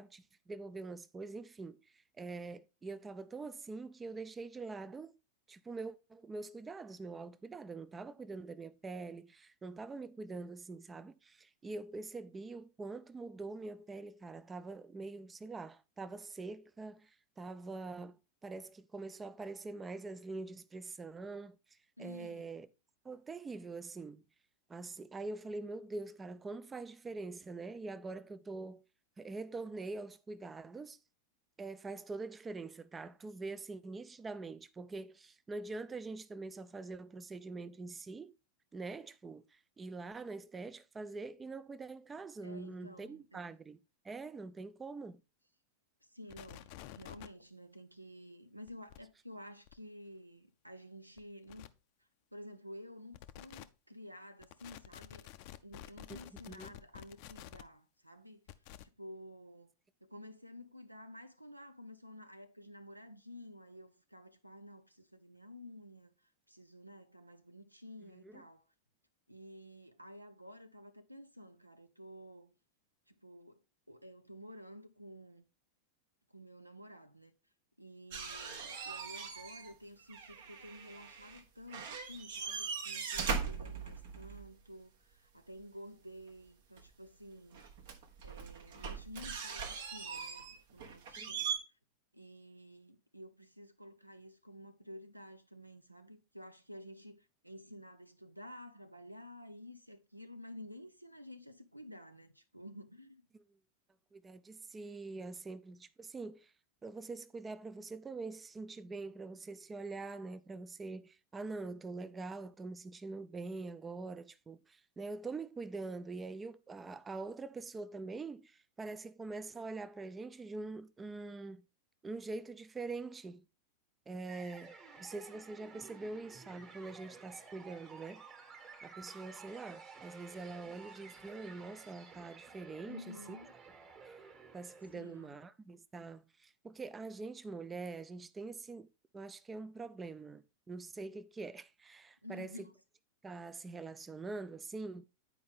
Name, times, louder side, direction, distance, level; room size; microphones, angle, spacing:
voice 1, 0.0-5.1 5.5-22.7 23.0-24.2 24.7-28.8 29.2-31.0 31.6-38.4 38.7-43.8 44.0-45.2 56.1-56.2 56.5-56.7 68.0-68.4 91.2-91.3 104.1-106.5 106.8-121.6 122.0-123.5 124.1-128.2 128.8-133.4 134.0-134.2 134.5-138.9 139.1-142.7 143.2-145.1, right 3 dB, 15° right, 0.4 m, -44 dB
voice 2, 22.0-22.5 42.4-43.5 46.1-51.7 52.3-55.3 55.6-58.4 58.8-59.7 60.0-66.1 66.5-68.6 69.3-72.5 73.1-73.6 73.9-75.4 76.3-77.3 77.8-87.7 88.2-91.6 92.1-103.2 132.9-133.5 134.9-135.4 142.2-142.7, equal, 90° right, 0.7 m, -52 dB
sound 1, 46.3-47.3 48.7-49.0 49.7-49.8 51.2-51.3 51.5-51.7 53.1-53.6 54.4-57.6 58.5-58.8, left 14 dB, 45° left, 0.5 m, -50 dB
sound 2, 78.1-79.7 80.0-81.4 81.7-84.5 86.8-86.9 87.5-91.6, right 6 dB, 55° right, 1.1 m, -40 dB
sound 3, 124.3-135.4, right 5 dB, 30° right, 1.4 m, -54 dB
9.4 x 4.7 x 3.6 m
figure-of-eight pair, 90°, 0 cm